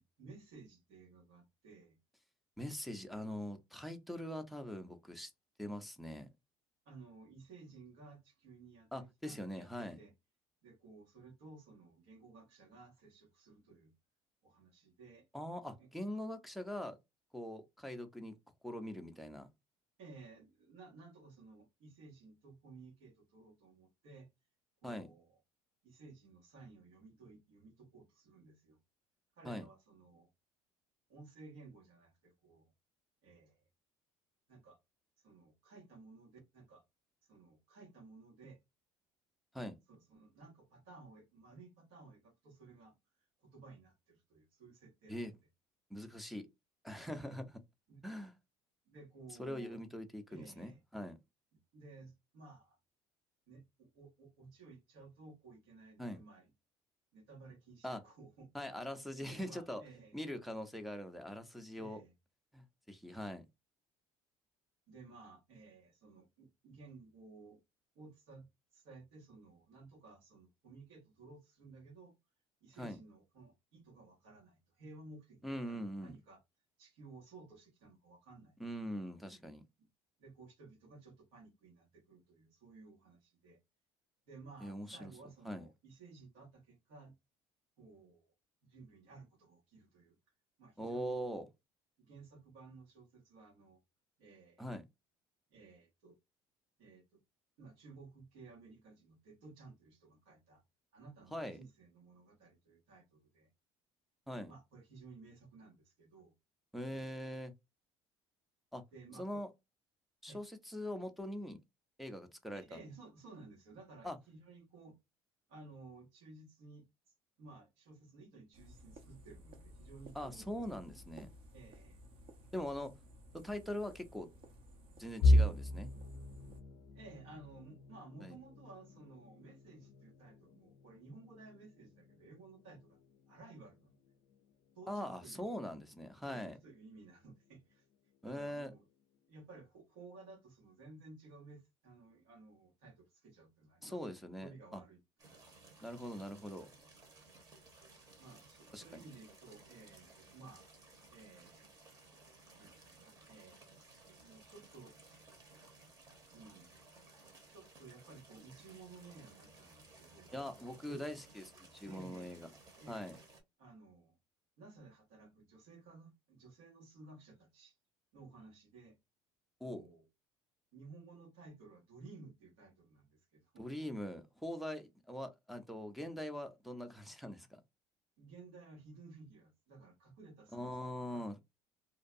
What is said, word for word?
メッセージって映画があって、メッセージ、あの、タイトルは多分僕知ってますね。あの異星人が地球にやってあ、きですよね。たってはい。話で、でこうそれとその言語学者が接触するというお話で、あーあ、え言語学者が、こう、解読に試みるみたいな。えーな、なんとかその異星人とコミュニケートを取ろうと思って、はい、こう異星人のサインを読み解い読み解こうとするんですよ。彼はい、らはその音声言語じゃなくてこう、えーなんかその書いたものでなんかその書いたものではい。そそのなんかパターンを丸いパターンを描くとそれが言葉になってるというそういう設定なのえ、で、難しい。で、でそれを読みこ解いていうくんですね。えはい。ーでまあねおおおオチを言っちゃうとこういけないので、はい。まあネタバレ禁止であ、こはい、あらすじ、うちょっまあと見える可能性があるので、あらすじーをえぜひ、はい。ーでまあ、えーその言語を伝伝えてそのなんとかそのコミュニケートを取ろうとするんだけど異星はい。人のこの意図がわからないと平和目的うんなのかうん何か地球を襲おうとしてきたのかわかんないうん。うーん、確かに。でこう人々がちょっとパニックになってくるというそういうお話ででえ、まあ面白そう。最後はそはい。の異星人と会った結果こう人類にあることが起きるという、まあ、非常にこおう原作版の小説はあの、ー、えはい。ーえーとえーとまあ、中国系アメリカ人のテッド・チャンという人が書いた「あなたのはい。人生の物語」というタイトルで、はい。まあ、これ非常に名作なんですけど、えー、あ、で、まあ、こその小はい説をもとに映画が作られた。ええ、そう、そうなんですよ。だからあ、非常にこう、あの、忠実に、まあ、小説の意図に忠実に作ってるので、非常にあ、こそうなんですね。う、えでもあの、タイトルは結構全然違うんですね。えええ、あの、まあ、もはい。ともとは、その、メッセージっていうタイトルも、これ、日本語ではメッセージだけど、英語のタイトルはアライバルなので、到着ああ、という、そうなんですね。到着はい。という意味なので、えあー、の、やっぱりほ邦画だとその全然違うメスあのあのタイトルつけちゃうっていうのはありますそうよね。取りですよね。あ、が悪いっていうのは。なるほど、なるほど。まあ、そそういう確かに。意味でいくと、えー、まあ、えー、なんていうのかな、えー、もうちょっと、うん、ちょっとやっぱりこう、内物の映画になっちゃうんですけど、いや、僕大好きです。宇宙物の映画。えー、はい。えー、あの、ナサ で働く女性科学、女性の数学者たちのお話で、お、こう、日本語のタイトルはドリームっていうタイトルなんですけど、ドリーム、放題は、あと、現代はどんな感じなんですか？現代はヒドゥンフィギュアーズ、だから隠れた数学者。ああ、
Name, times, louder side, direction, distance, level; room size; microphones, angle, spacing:
voice 1, 0.2-2.0 6.8-10.1 10.6-13.9 14.4-15.3 15.8-15.9 20.0-24.3 24.8-25.4 25.8-28.8 29.4-30.3 31.1-32.7 33.2-33.6 34.5-34.8 35.2-36.8 37.3-38.6 39.9-43.0 43.4-45.2 47.9-48.0 48.9-49.8 50.3-50.8 51.7-52.8 53.5-56.5 57.1-58.5 59.1-60.2 61.8-62.1 64.9-67.6 67.9-68.5 68.7-72.1 72.6-76.4 76.8-78.5 79.8-79.9 80.2-83.6 84.3-87.1 87.8-88.3 88.6-90.2 90.6-91.4 92.0-93.8 94.2-94.7 95.5-96.1 96.8-97.2 97.6-100.6 100.9-103.5 104.5-106.3 106.9-107.2 108.9-109.4 110.2-110.4 112.5-115.0 115.5-116.9 117.4-120.5 121.5-122.0 126.9-133.0 133.3-133.9 134.7-135.6 136.3-137.8 138.2-138.8 139.3-144.0 144.4-145.4 148.2-150.6 151.1-151.7 152.6-153.7 154.1-154.9 156.3-156.7 157.5-160.3 160.9-161.0 161.8-162.3 162.8-163.2 163.6-164.2 164.6-167.7 168.1-169.0 169.6-170.1 170.7-173.6 178.2-180.7 181.1-181.2, right 3 dB, 85° right, 1.3 m, -56 dB
voice 2, 2.6-5.3 5.6-6.3 8.9-10.0 15.3-17.0 17.3-18.3 18.6-19.5 24.8-25.1 29.4-29.6 39.5-39.8 45.1-45.3 45.9-46.5 46.8-47.6 48.0-48.3 49.4-51.2 56.0-56.2 57.8-58.0 58.5-59.8 60.1-62.0 62.5-63.4 72.8-73.0 75.4-76.1 78.6-79.6 84.6-85.1 85.4-85.7 90.8-91.4 94.6-94.8 101.3-101.6 104.3-104.5 106.7-107.5 108.7-108.8 109.1-109.5 110.2-111.6 112.0-112.8 114.0-114.2 120.1-121.3 122.5-122.9 123.3-124.3 125.0-125.9 128.2-128.4 134.9-136.6 138.2-138.7 143.8-144.8 145.8-146.7 148.7-149.0 160.3-161.4 161.7-162.5 162.9-163.2 169.6-169.8 173.6-177.6 180.5-181.4, equal, ahead, 0.5 m, -42 dB
sound 1, 118.5-126.6, equal, 55° right, 0.8 m, -57 dB
sound 2, 125.2-137.1 137.5-137.7 138.1-138.3 139.2-139.6, left 1 dB, 70° left, 0.4 m, -37 dB
sound 3, 145.2-163.4, right 3 dB, 35° right, 1.0 m, -60 dB
2.6 x 2.2 x 2.5 m
cardioid pair, 115°, 11 cm